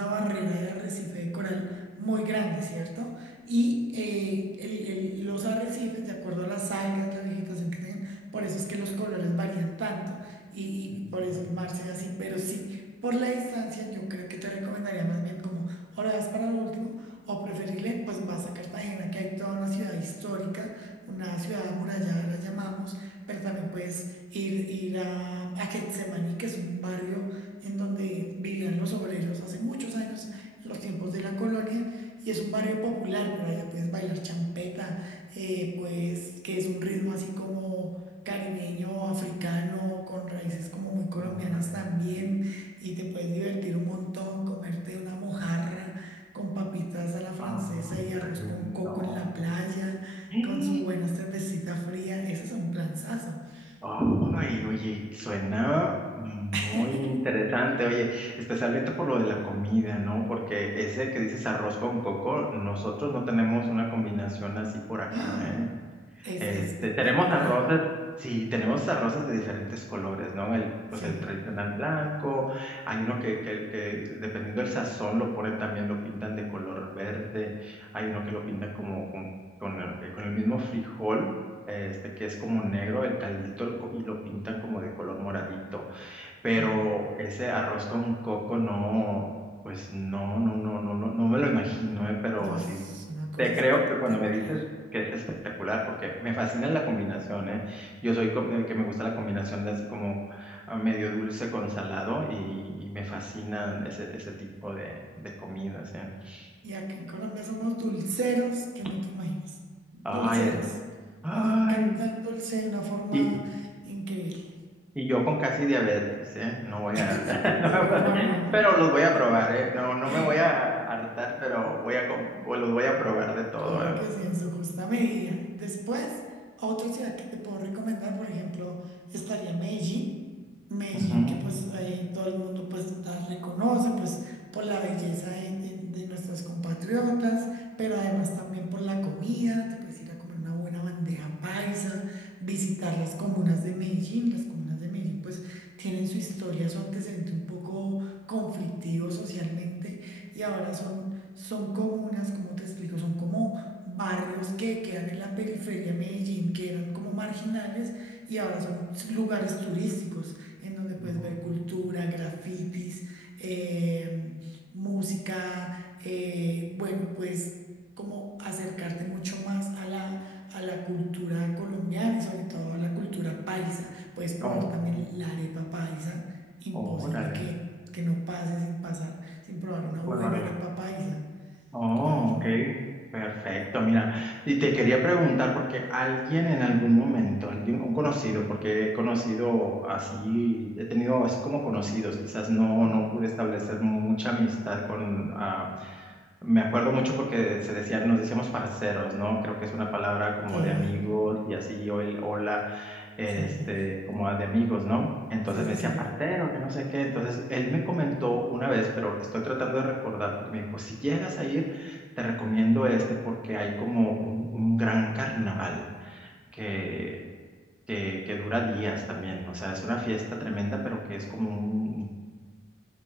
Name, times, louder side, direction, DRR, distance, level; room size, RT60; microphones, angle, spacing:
voice 1, 0.0-38.0 38.3-53.7 56.5-57.1 65.1-65.7 66.2-66.7 67.3-67.5 71.0-71.3 86.6-86.7 92.4-93.6 94.4-94.5 106.6-109.5 109.9-110.7 111.3-113.5 113.8-114.5 116.9-118.6 120.1-120.3 123.6-126.2 126.6-130.2 130.7-167.5 168.0-176.3 176.6-177.5 177.9-181.3 182.0-182.6 200.5-201.0 203.3-203.7 205.5-206.1, right 1 dB, 70° right, 2 dB, 0.5 m, -32 dB
voice 2, 41.2-41.7 47.4-47.9 48.2-49.2 50.3-50.8 53.8-65.7 66.2-67.8 68.2-79.3 79.6-81.3 81.7-89.3 89.6-92.9 93.4-94.6 94.9-95.2 95.6-105.0 105.4-106.5 110.0-110.6 111.2-112.0 113.1-113.3 114.9-124.0 130.9-131.5 161.0-161.3 174.4-174.7 176.7-177.5 180.1-180.5 181.7-182.8 183.1-196.1 196.4-205.9 206.2-217.2 217.9-222.1, equal, 5° right, -1 dB, 0.4 m, -28 dB
6.2 x 2.1 x 2.2 m, 1.5 s
head